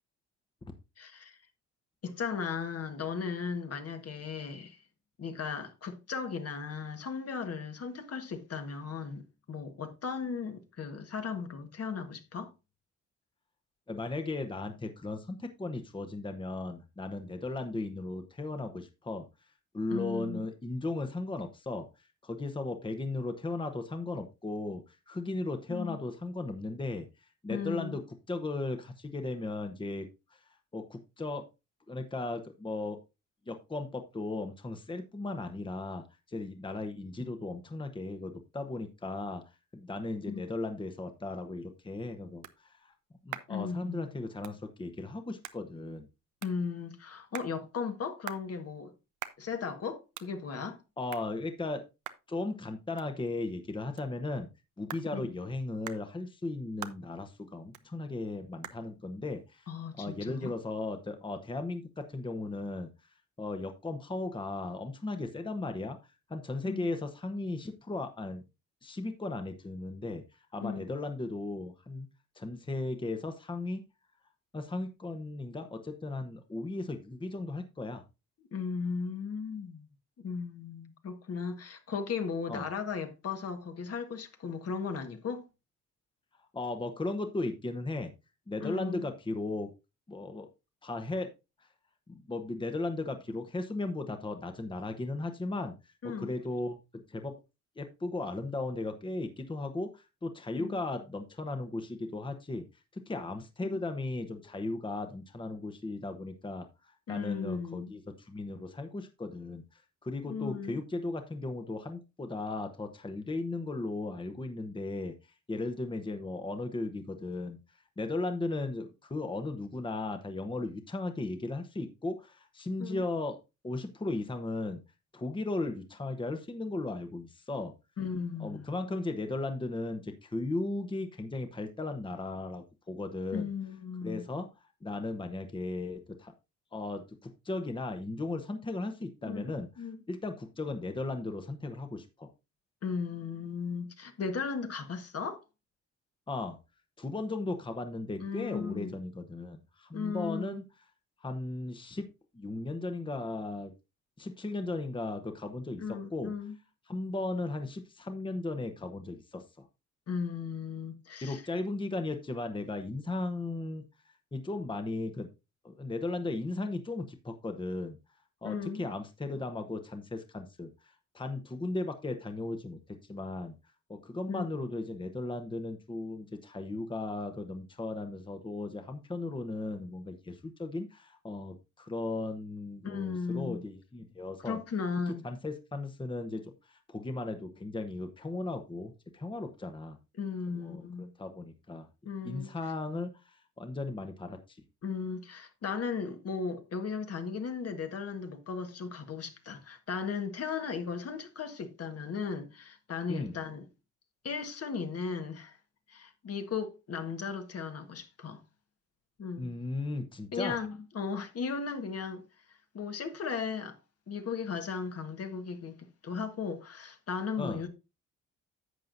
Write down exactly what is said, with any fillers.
있잖아, 너는 만약에 네가 국적이나 성별을 선택할 수 있다면 뭐 어떤 그 사람으로 태어나고 싶어? 만약에 나한테 그런 선택권이 주어진다면 나는 네덜란드인으로 태어나고 싶어. 음, 물론 인종은 상관없어. 거기서 뭐 백인으로 태어나도 상관없고 흑인으로 음, 태어나도 상관없는데 네덜란드 음, 국적을 가지게 되면 이제 뭐 국적 그러니까 뭐 여권법도 엄청 셀 뿐만 아니라 이제 이 나라의 인지도도 엄청나게 그 높다 보니까 나는 이제 음, 네덜란드에서 왔다라고 이렇게 뭐 어, 음, 사람들한테 그 자랑스럽게 얘기를 하고 싶거든. 음. 어, 여권법? 그런 게 뭐 세다고? 그게 뭐야? 어, 그러니까 좀 간단하게 얘기를 하자면은 무비자로 음. 여행을 할 수 있는 나라 수가 엄청나게 많다는 건데, 아, 어, 예를 진짜? 들어서 대- 어, 대한민국 같은 경우는 어, 여권 파워가 엄청나게 세단 말이야. 한 전 음, 세계에서 상위 십 퍼센트, 아, 십 위권 안에 드는데 아마 음, 네덜란드도 한 전 세계에서 상위 아, 상위권인가? 어쨌든 한 오 위에서 육 위 정도 할 거야. 음, 음, 그렇구나. 거기 뭐 어, 나라가 예뻐서 거기 살고 싶고 뭐 그런 건 아니고? 어, 뭐 그런 것도 있기는 해. 음, 네덜란드가 비록 뭐, 뭐, 바, 해, 뭐 네덜란드가 비록 해수면보다 더 낮은 나라기는 하지만 뭐 음, 그래도 제법 예쁘고 아름다운 데가 꽤 있기도 하고 또 음, 자유가 넘쳐나는 곳이기도 하지. 특히 암스테르담이 좀 자유가 넘쳐나는 곳이다 보니까 나는 어, 음, 거기서 주민으로 살고 싶거든. 그리고 또 음, 교육제도 같은 경우도 한국보다 더 잘 돼 있는 걸로 알고 있는데 예를 들면 이제 뭐 언어 교육이거든. 네덜란드는 그 어느 누구나 다 영어를 유창하게 얘기를 할 수 있고 음, 심지어 오십 퍼센트 이상은 독일어를 유창하게 할 수 있는 걸로 알고 있어. 어, 뭐 음, 그만큼 이제 네덜란드는 이제 교육이 굉장히 발달한 나라라고 보거든. 음, 그래서 나는 만약에 또 다, 어, 또 국적이나 인종을 선택을 할 수 음, 있다면은 음, 일단 국적은 네덜란드로 선택을 하고 싶어. 음. 네덜란드 가봤어? 아, 두 번 정도 가봤는데 꽤 음, 오래전이거든. 한 음, 번은 한 십육 년 전인가 십칠 년 전인가 그 가본 적 음, 있었고 음, 한 번은 한 십삼 년 전에 가본 적 있었어. 음, 비록 짧은 기간이었지만 내가 인상이 좀 많이 그 네덜란드의 인상이 좀 깊었거든. 어, 특히 음, 암스테르담하고 잔세스칸스 단 두 군데밖에 다녀오지 못했지만 어, 음, 그것만으로도 이제 네덜란드는 좀 이제 자유가 그 넘쳐나면서도 이제 한편으로는 뭔가 예술적인 어, 그런 곳으로 음, 인식이 되어서 특히 그렇구나. 잔세스칸스는 이제 좀 보기만 해도 굉장히 그 평온하고 이제 평화롭잖아. 뭐 음, 그렇다 보니까 음, 인상을 완전히 많이 받았지. 음, 나는 뭐 여기저기 다니긴 했는데 네덜란드 못 가봐서 좀 가보고 싶다. 나는 태어나 이걸 선택할 수 있다면은 나는 음. 일단 일 순위는 미국 남자로 태어나고 싶어. 음, 음, 진짜? 그냥, 어, 이유는 그냥 뭐 심플해. 미국이 가장 강대국이기도 하고 나는 뭐 어.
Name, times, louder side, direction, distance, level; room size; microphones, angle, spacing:
voice 1, 1.0-1.4 2.0-4.8 5.2-12.5 19.9-20.5 25.7-26.0 27.5-28.0 40.2-40.4 43.5-44.1 46.4-48.9 49.4-50.8 55.1-55.3 59.7-60.5 66.6-66.9 70.6-70.9 78.5-79.8 80.2-85.4 88.6-89.1 96.0-96.3 100.5-100.8 103.6-103.8 107.1-107.9 110.3-110.8 122.8-123.1 128.0-128.7 133.3-134.2 139.2-140.0 142.8-145.4 148.2-149.0 149.9-150.6 155.8-156.6 160.1-161.4 168.4-168.9 174.3-174.5 182.8-183.6 184.4-185.3 190.1-191.1 192.0-192.5 194.8-203.7 204.2-205.6 205.9-208.4 209.2-209.5 210.3-212.2 212.5-213.8 214.1-215.7 216.0-217.7, left 5 dB, 55° left, 1.5 m, -36 dB
voice 2, 13.9-19.3 19.7-21.9 22.2-27.1 27.4-28.0 28.3-30.1 30.7-31.4 31.9-33.0 33.5-36.0 36.3-39.4 39.7-42.9 43.2-46.1 51.0-51.8 52.3-54.5 54.8-59.7 60.0-62.9 63.4-66.0 66.3-68.4 68.8-70.2 70.5-72.1 72.4-73.8 74.5-78.0 82.5-82.6 86.5-88.1 88.5-89.7 90.1-90.5 90.8-91.3 92.1-95.7 96.0-97.4 97.8-102.6 102.9-106.7 107.1-109.6 110.0-115.2 115.5-117.6 118.0-123.4 123.6-124.8 125.1-127.7 128.4-133.5 134.0-134.5 134.8-136.3 136.7-139.7 140.1-142.3 146.3-146.6 147.0-150.6 151.2-152.1 152.3-153.7 154.2-156.3 156.9-159.7 161.2-163.8 164.3-165.3 165.6-168.0 168.4-170.7 171.1-173.5 173.9-184.6 185.2-190.0 190.5-190.9 191.2-191.9 192.2-194.6 203.1-203.3 209.4-210.5 217.4-217.6, left 2 dB, 15° left, 1.0 m, -36 dB
sound 1, 41.5-60.8, right 11 dB, 75° right, 0.8 m, -50 dB
11.0 x 7.5 x 2.6 m
cardioid pair, 90°, 30 cm